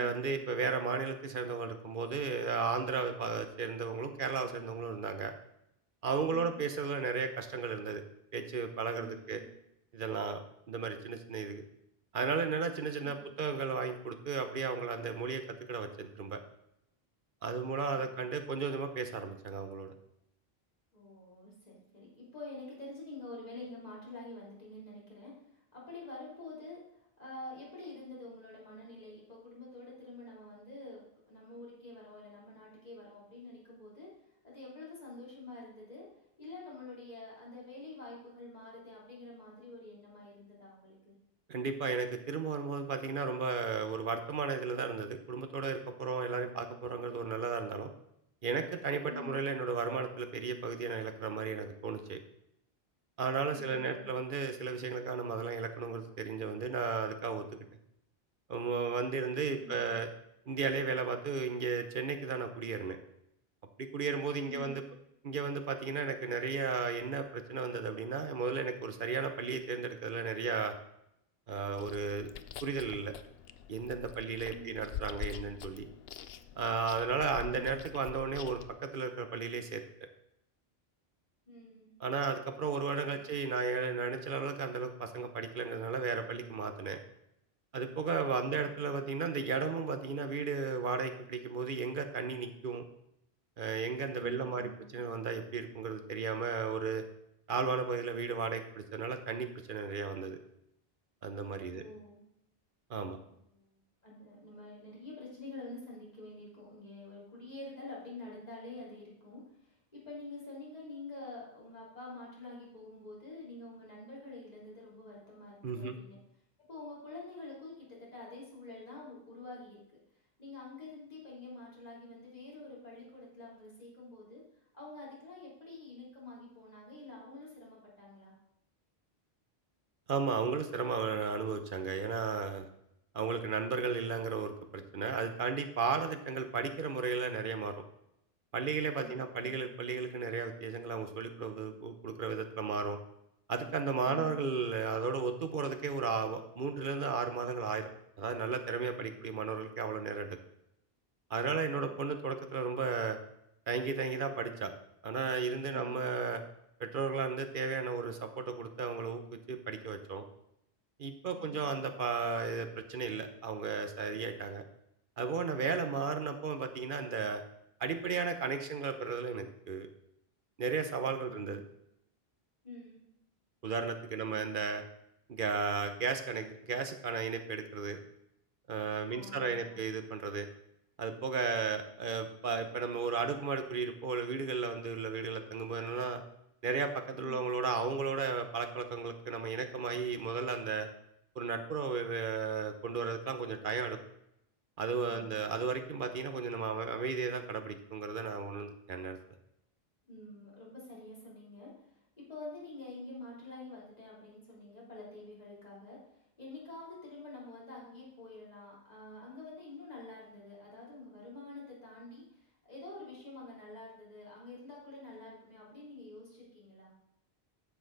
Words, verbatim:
வந்து இப்ப வேற மாநிலத்தை சேர்ந்தவங்க இருக்கும்போது, ஆந்திராவை ப சேர்ந்தவங்களும், கேரளாவ சேர்ந்தவங்களும் இருந்தாங்க. அவங்களோட பேசுறதுல நெறைய கஷ்டங்கள் இருந்தது. பேச்சு பழகுறதுக்கு, இதெல்லாம். இந்த மாரி சின்ன சின்ன இது. அதனால என்னன்னா, சின்ன சின்ன புத்தகங்கள் வாங்கி குடுத்து, அப்படியே அவங்கள அந்த மொழிய கத்துக்கிட வச்சேன் திரும்ப. அது மூலம் அத கண்டு கொஞ்சம் கொஞ்சமா பேச ஆரம்பிச்சாங்க அவங்களோட. ஓ! சரி, சரி. இப்போ எனக்கு தெரிஞ்சு நீங்க ஒரு வேளை இங்க மாற்றலாகி வந்துட்டீங்கன்னு நெனைக்கிறேன். அப்படி வரும்போது, அ எப்படி இருந்தது உங்களோட மனநிலை? இப்போ குடும்பத்தோட திரும்ப நம்ம வந்து நம்ம ஊருக்கே வரோம், இல்ல நம்ம நாட்டுக்கே வரோம் அப்படின்னு நெனைக்கும்போது, அது எவ்வளவு சந்தோஷமா இருந்தது? இல்ல நம்மளுடைய அந்த வேலை வாய்ப்புகள் மாறுதே அப்படிங்கிற மாதிரி ஒரு எண்ணமா இருந்ததா உங்களுக்கு? கண்டிப்பா எனக்கு திரும்ப வரும்போது பார்த்தீங்கன்னா, ரொம்ப ஒரு வருத்தமான இதில தான் இருந்தது. குடும்பத்தோட இருக்க போறோம், எல்லாரையும் பார்க்க போறோங்கிறது ஒரு நல்லதா இருந்தாலும், எனக்கு தனிப்பட்ட ம்ஹ்ம். முறையில என்னோட வருமானத்தில பெரிய பகுதிய நான் இழக்கிற மாரி எனக்கு தோணுச்சு. ஆனாலும் சில ஓ! நேரத்தில வந்து சில விஷயங்களுக்காக நம்ம அதெல்லாம் இழக்கணுங்கிறது தெரிஞ்சு வந்து நான் அதுக்காக ஒத்துக்கிட்டேன். வ வந்திருந்து இப்ப ம். இந்தியாலயே வேலை பார்த்து இங்க சென்னைக்கு தான் நான் குடியேறினேன். அப்படி குடியேறும்போது இங்க ம்ஹ்ம். வந்து இங்க வந்து பார்த்தீங்கன்னா, எனக்கு நெறையா என்ன பிரச்சனை வந்தது அப்படின்னா, முதல்ல எனக்கு ஒரு சரியான பள்ளிய தேர்ந்தெடுக்கிறதுல நெறையா அ ஒரு புரிதல் இல்ல. எந்தெந்த பள்ளியில எப்படி நடத்துறாங்க என்னன்னு சொல்லி. அ அதனால அந்த நேரத்துக்கு வந்தவுடனே ஒரு பக்கத்தில இருக்கிற பள்ளியிலேயே சேர்த்துட்டேன். ம். ஆனா அதுக்கப்புறம் ஒரு வருடம் கழிச்சு நான் எ நெனைச்ச அளவுக்கு அந்த அளவுக்கு பசங்க படிக்கலங்கிறதுனால வேற பள்ளிக்கு மாத்துனேன். அது போக அந்த இடத்துல பார்த்தீங்கன்னா, அந்த இடமும் பார்த்தீங்கன்னா, வீடு வாடகைக்கு பிடிக்கும்போது எங்க தண்ணி நிக்கும், அ எங்க இந்த வெள்ளம் மாரி ம். பிரச்சனை வந்தா எப்படி இருக்குங்கிறது தெரியாம ஒரு தாழ்வான பகுதியில வீடு வாடகைக்கு பிடிச்சதுனால தண்ணி பிரச்சனை நெறையா வந்தது. அந்த மாரி இது. ஓ! ஆமா. அந்த நம்ம நெறைய பிரச்சனைகள வந்து சந்திக்க வேண்டியிருக்கும். இங்க ஒரு குடியேறுதல் அப்படின்னு நடந்தாலே அது இருக்கும். இப்ப நீங்க சொன்னீங்க, நீங்க உங்க அப்பா மாற்றலாகி போகும்போது, நீங்க உங்க நண்பர்கள இழந்தது ரொம்ப வருத்தமா இருந்தது ம்ஹ்ம். அப்படின்னு. இப்போ உங்க குழந்தைகளுக்கும் கிட்டத்தட்ட அதே சூழல் தான் உ உருவாகி இருக்கு. நீங்க அங்கருந்து இப்ப இங்க மாற்றலாகி வந்து வேற ஒரு பள்ளிக்கூடத்துல அவங்கள சேர்க்கும்போது, அவங்க அதுக்கெல்லாம் எப்படி இணக்கமாகி போனாங்க? இல்ல அவங்களும் சிரமப்பட்டாங்களா? ஆமா. அவங்களும் சிரமம் அனுபவிச்சாங்க. ஏன்னா, அவங்களுக்கு நண்பர்கள் இல்லங்கிற ஒரு பிரச்சனை. அது தாண்டி பாடத்திட்டங்கள் படிக்கிற முறையில நெறைய மாறும். பள்ளிகளே பார்த்தீங்கன்னா, ம். பள்ளிகளுக்கு பள்ளிகளுக்கு நெறைய வித்தியாசங்கள் அவங்க சொல்லிக் குடு கு குடுக்குற விதத்தில மாறும். அதுக்கு அந்த ம்ஹ்ம். மாணவர்கள் அதோட ஒத்து போறதுக்கே ஒரு ஆ மூன்றிலிருந்து ஆறு மாதங்கள் ஆயிரும். அதாவது நல்ல திறமையா படிக்கக்கூடிய மாணவர்களுக்கே அவ்வளோ நேரம் எடுக்கும். அதனால என்னோட பொண்ணு தொடக்கத்தில ரொம்ப தயங்கி தயங்கி தான் படிச்சா. ஆனா இருந்து நம்ம பெற்றோர்களா இருந்து தேவையான ஒரு சப்போர்ட்ட குடுத்து அவங்கள ஊக்குவிச்சு படிக்க வச்சோம். இப்ப கொஞ்சம் ம். அந்த ப பிரச்சனை இல்ல. அவங்க சரியாயிட்டாங்க. அதுபோக நான் வேலை மாறுனப்போ பார்த்தீங்கன்னா, இந்த அடிப்படையான கனெக்ஷன்கள பெறுவதில எனக்கு நெறைய சவால்கள் இருந்தது. ம். உதாரணத்துக்கு நம்ம இந்த கே கேஸ் கனெக்ட் கேஸுக்கான இணைப்பு எடுக்கிறது, அ ஆ. மின்சார இணைப்பு இது பண்றது. அது போக அ ப இப்ப நம்ம ஒரு அடுக்குமாடி குடியிருப்போ, இல்ல வீடுகள்ல வந்து உள்ள வீடுகள்ல தங்கும்போது என்னன்னா, நெறையா பக்கத்துல ம். உள்ளவங்களோட அவங்களோட பழக்கவழக்கங்களுக்கு நம்ம இணக்கமாகி முதல்ல அந்த ஒரு நட்புறவு அ கொண்டு வரதுக்குலாம் கொஞ்சம் டைம் எடுக்கும். அது அந்த ம். அதுவரைக்கும் பார்த்தீங்கன்னா, கொஞ்சம் நம்ம அம அமைதிய தான் கடைப்பிடிக்கணுங்கிறத நான் உணர்ந்துக்கிட்டேன் அந்நேரத்துல. ம். ரொம்ப சரியா சொன்னீங்க. இப்ப வந்து நீங்க இங்க மாற்றலாகி வந்துட்டேன் அப்படின்னு சொன்னீங்க, பல தேவைகளுக்காக. என்னைக்காவது திரும்ப நம்ம வந்து அங்கேயே போயிரலாம். அ அங்க வந்து இன்னும் நல்லா இருந்தது. அதாவது உங்க வருமானத்த தாண்டி ஏதோ ஒரு விஷயம் அங்க நல்லா இருந்தது. அங்க இருந்தா கூட நல்லா இருக்குமே அப்படின்னு நீங்க யோசிச்சிருக்கீங்களா?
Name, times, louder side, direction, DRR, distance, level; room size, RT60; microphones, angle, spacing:
voice 1, 0.0-5.3 6.0-8.0 8.3-9.4 9.9-11.6 12.1-16.4 17.4-19.9 41.5-47.9 48.4-52.2 53.2-57.7 58.5-60.1 60.5-63.0 63.8-64.8 65.2-70.7 71.5-72.3 72.6-73.1 73.7-75.9 76.6-79.8 82.0-87.0 87.7-92.8 93.6-97.0 97.5-100.4 101.2-101.8 102.9-103.2 115.6-116.0 130.1-132.7 133.1-137.8 138.5-143.0 143.5-147.9 148.2-150.4 151.3-153.2 153.7-154.7 155.0-156.4 156.8-160.3 161.0-164.6 165.2-167.4 167.8-169.9 170.6-171.6 173.6-174.8 175.3-178.0 178.7-180.5 181.0-186.2 186.6-190.9 191.4-194.0 194.8-199.2, right 5 dB, 55° right, 8 dB, 1.0 m, -34 dB
voice 2, 6.3-6.6 9.0-9.5 13.0-13.4 20.9-31.0 31.3-36.1 36.4-41.2 46.4-46.6 49.1-49.4 53.5-54.1 59.6-60.0 64.4-64.8 74.5-74.8 77.4-77.6 81.5-81.9 88.4-89.0 94.2-95.0 101.7-102.2 103.3-116.2 116.7-119.8 120.4-124.4 124.7-128.3 139.0-139.7 144.0-144.4 149.0-149.4 155.7-156.0 161.2-161.8 171.3-171.6 172.6-173.0 174.2-174.5 179.1-179.9 187.2-187.5 195.1-195.5 200.1-216.9, left 2 dB, 40° left, -6 dB, 3.5 m, -48 dB
Chewing mastication, 71.8-78.7, left 9 dB, 75° left, 0.8 m, -45 dB
10.0 x 7.2 x 4.0 m, 0.77 s
omnidirectional pair, 1.0 m